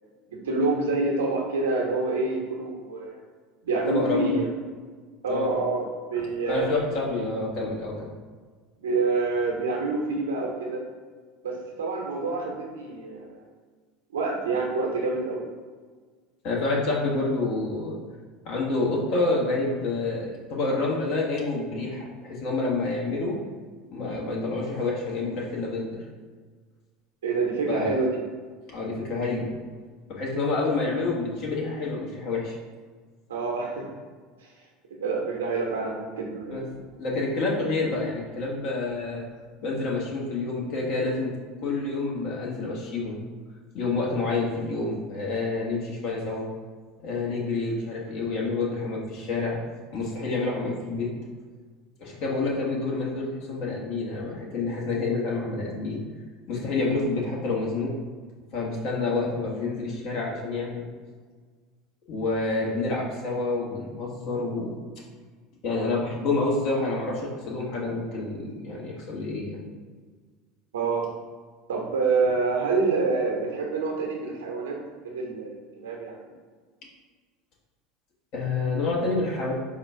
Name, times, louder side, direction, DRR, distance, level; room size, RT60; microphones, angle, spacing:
voice 1, 0.3-3.2 3.6-4.5 5.2-6.7 8.8-10.8 11.4-13.4 14.1-15.4 27.2-28.2 33.3-33.9 35.0-36.7 70.7-71.1 71.7-74.8 75.0-76.2, right 3 dB, 75° right, 0 dB, 0.8 m, -27 dB
voice 2, 3.9-4.3 5.3-5.5 6.4-8.1 16.4-18.0 18.4-23.4 23.9-26.0 27.7-27.9 28.7-29.5 30.1-32.5 36.5-36.6 37.0-39.3 39.6-41.3 41.6-43.2 43.7-46.5 47.0-49.6 49.9-51.1 52.0-56.0 56.5-57.9 58.5-60.8 62.1-64.7 65.6-69.6 78.3-79.5, left 3 dB, 55° left, -3 dB, 1.2 m, -28 dB
4.3 x 2.4 x 4.4 m, 1.5 s
figure-of-eight pair, 75°, 0 cm